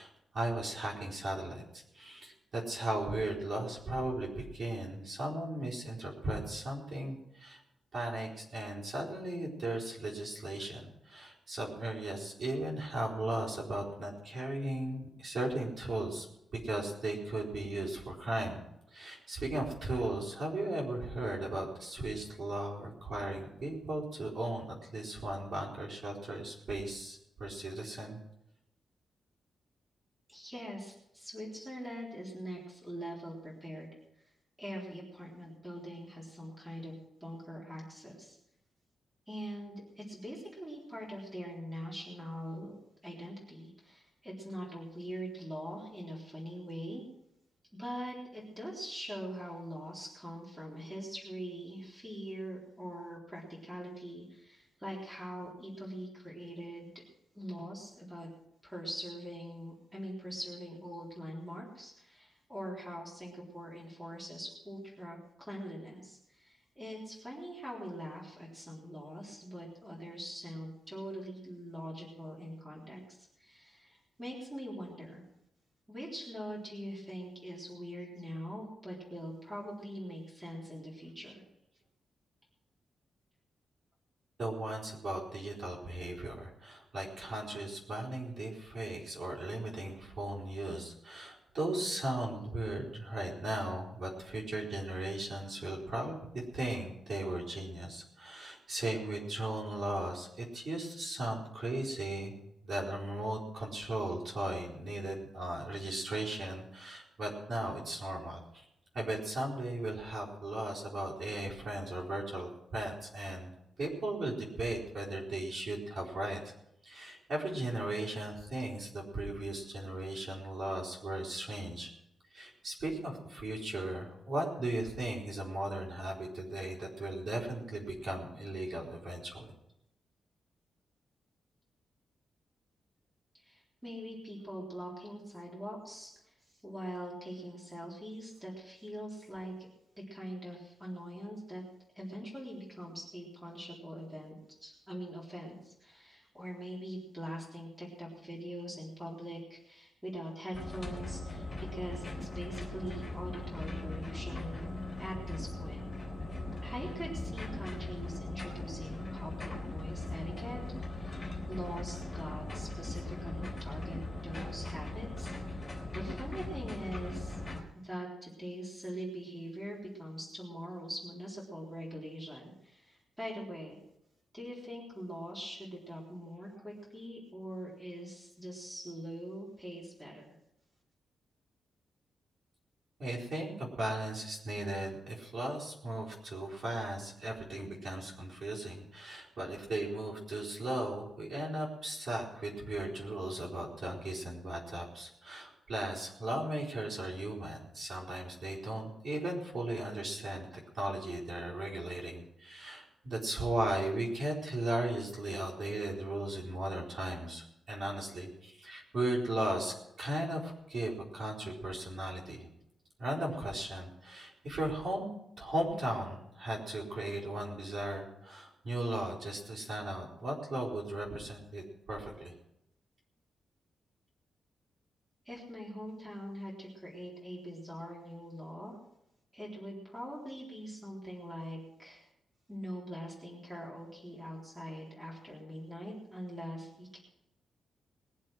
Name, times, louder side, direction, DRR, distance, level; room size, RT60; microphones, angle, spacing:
voice 1, 0.0-7.6 7.9-16.3 16.5-18.6 18.9-28.2 84.4-102.4 102.6-108.6 108.9-113.5 113.8-116.4 116.8-121.9 122.3-129.5 183.0-212.5 213.0-215.1 215.4-222.3, right 1 dB, 40° right, -5 dB, 4.3 m, -37 dB
voice 2, 30.3-34.2 34.6-37.0 37.2-38.4 39.3-47.0 47.7-56.9 57.3-58.3 58.6-75.2 75.9-81.4 133.3-136.1 136.6-139.7 140.1-141.6 142.0-154.7 155.0-155.8 156.6-160.6 161.0-167.4 167.7-173.8 174.3-180.3 225.3-228.7 229.3-232.1 232.5-237.0, equal, 5° right, -5 dB, 3.7 m, -43 dB
sound 1, 150.5-167.6, left 2 dB, 15° left, 3.4 m, -40 dB
21.5 x 7.5 x 6.3 m, 0.81 s
wide cardioid pair, 180°, 0 cm